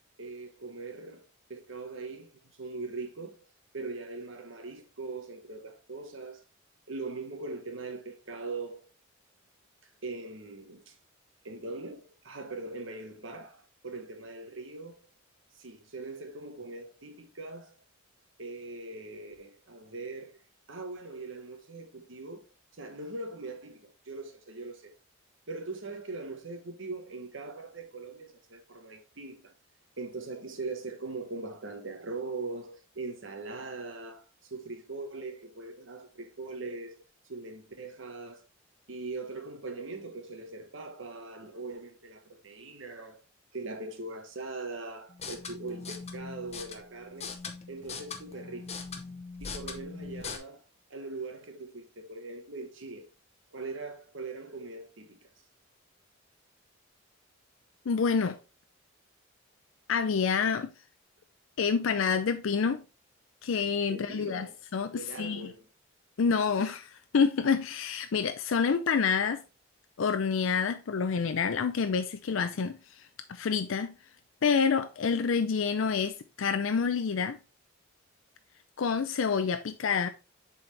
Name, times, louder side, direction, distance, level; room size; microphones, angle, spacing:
voice 1, 0.2-2.3 2.6-3.4 3.7-6.4 6.9-8.9 10.0-11.0 11.4-15.0 15.5-17.8 18.4-20.4 20.7-22.5 22.8-24.9 25.5-29.5 30.0-37.0 37.3-38.4 38.9-43.2 43.5-47.3 47.7-48.8 49.4-50.6 50.9-53.1 53.5-55.2 63.9-64.6 65.0-65.6, right 3 dB, 65° right, 1.2 m, -41 dB
sound 1, 45.1-50.4, left 4 dB, 30° left, 0.8 m, -41 dB
voice 2, 57.9-58.4 59.9-60.7 61.6-62.8 63.4-64.5 64.7-65.5 66.2-69.4 70.0-74.0 74.4-77.4 78.8-80.1, left 5 dB, 70° left, 0.5 m, -28 dB
7.0 x 4.2 x 3.2 m
head